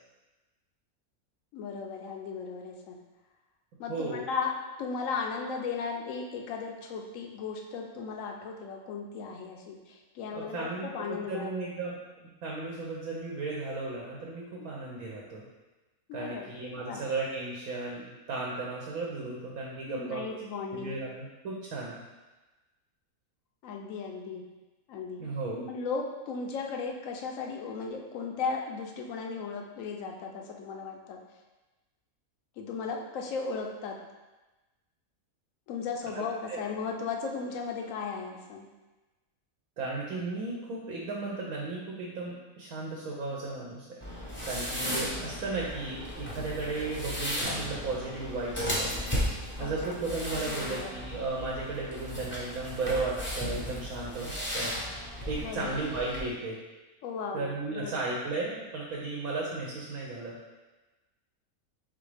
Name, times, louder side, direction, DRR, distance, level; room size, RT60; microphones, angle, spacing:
voice 1, 1.5-3.0 3.8-4.5 4.8-11.5 14.6-14.7 16.1-17.0 19.9-21.0 23.6-24.4 24.9-25.2 25.6-31.2 32.6-34.0 35.7-38.7 44.9-45.1 49.6-49.8 50.5-51.0 55.4-55.8 57.0-57.9, left 5 dB, 70° left, 2 dB, 0.9 m, -36 dB
voice 2, 3.9-4.2 10.3-12.0 12.4-15.4 16.1-20.3 20.7-22.0 25.2-25.6 36.2-36.6 39.8-43.9 44.4-48.9 49.6-54.7 55.3-56.6 57.3-60.3, right 3 dB, 70° right, -4 dB, 1.1 m, -35 dB
Sliding Hard Folder, 44.0-56.2, equal, 10° left, 0.7 m, -35 dB
sound 1, 49.7-56.3, right 2 dB, 50° right, 0.4 m, -54 dB
4.0 x 3.6 x 3.3 m, 1.2 s
omnidirectional pair, 1.6 m